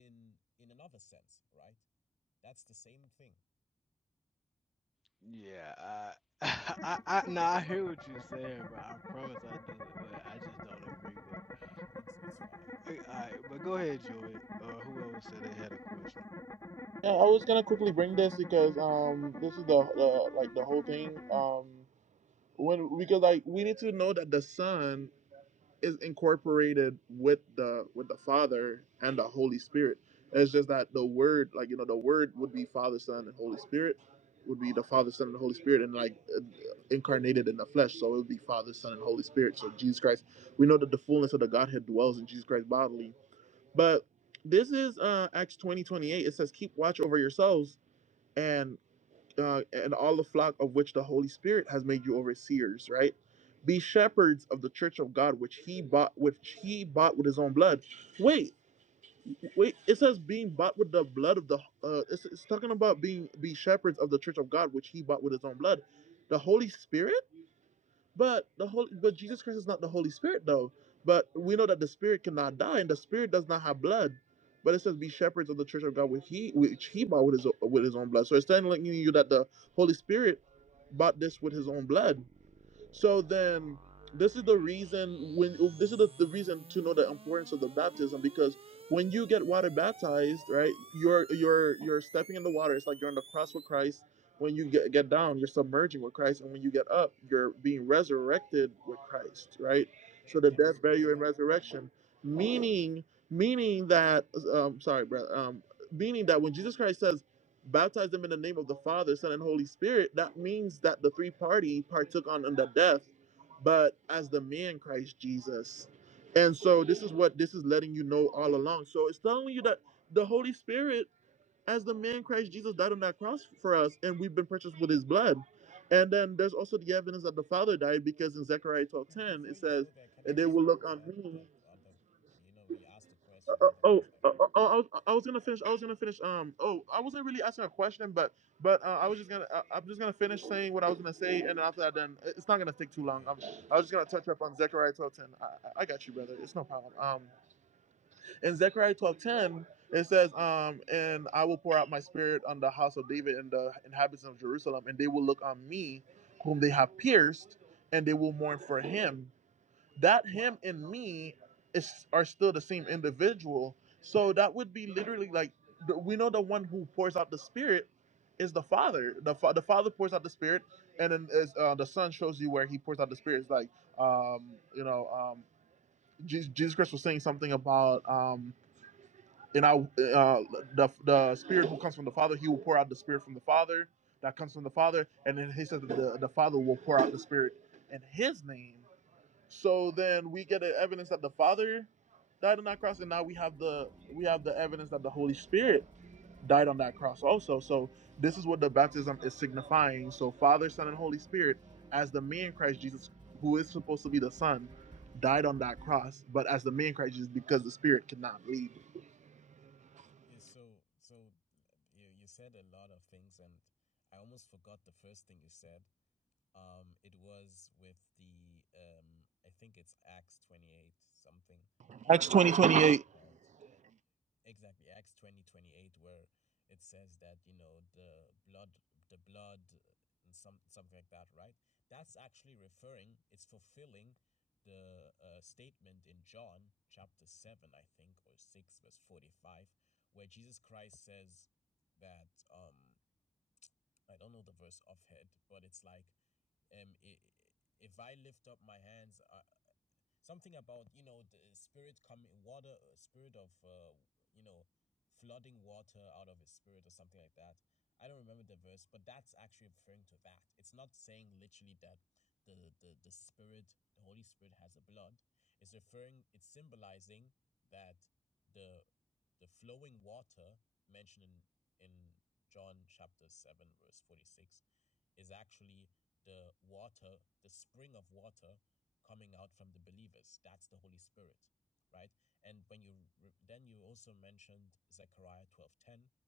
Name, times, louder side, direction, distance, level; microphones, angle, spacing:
voice 1, 0.0-1.8 2.4-3.4 11.5-12.7 100.2-101.7 129.1-134.0 143.0-143.8 210.2-213.6 214.1-215.9 216.5-221.7 222.0-222.9 223.1-223.4 224.4-229.9 230.2-234.2 234.6-241.5 241.9-243.0 243.6-243.7 244.1-246.0 246.7-247.5 247.8-249.4 250.2-254.1 254.3-254.6 255.1-257.6 258.0-267.3 267.6-268.0 268.5-268.8 269.4-270.6 270.9-271.5 271.8-272.2 272.5-274.9 275.2-275.9 276.2-278.6 279.0-281.4 281.9-286.1, left 5 dB, 80° left, 7.7 m, -61 dB
voice 2, 5.2-11.4 12.9-16.1, left 1 dB, ahead, 0.3 m, -40 dB
sound 1, 6.6-21.4, left 2 dB, 25° left, 5.3 m, -48 dB
voice 3, 17.0-21.8 22.6-25.4 25.8-29.9 30.3-34.0 34.5-43.1 43.7-44.0 44.4-47.7 48.4-48.8 49.4-53.1 53.6-58.5 59.3-65.8 66.3-67.4 68.2-70.7 71.0-74.2 74.6-79.5 79.8-80.4 80.9-82.2 82.9-83.8 84.1-88.5 88.9-94.0 94.4-101.9 102.2-103.0 103.3-107.2 107.7-113.0 113.6-115.9 116.3-119.8 120.1-121.0 121.7-129.8 130.3-131.4 133.5-138.3 138.6-147.3 148.2-156.0 156.4-157.4 157.9-159.3 160.0-161.3 161.7-163.7 164.0-165.5 165.8-167.8 168.4-170.6 171.0-173.7 174.0-175.4 176.2-178.5 179.5-183.9 184.2-187.5 187.9-188.7 189.5-191.9 192.4-195.8 196.4-197.9 198.2-201.6 201.9-203.0 203.4-204.7 205.2-208.7 222.0-223.0, right 7 dB, 80° right, 0.6 m, -30 dB
sound 2, 79.7-93.8, right 4 dB, 50° right, 1.2 m, -54 dB
sound 3, 192.7-206.1, right 3 dB, 35° right, 1.7 m, -56 dB
cardioid pair, 45°, 12 cm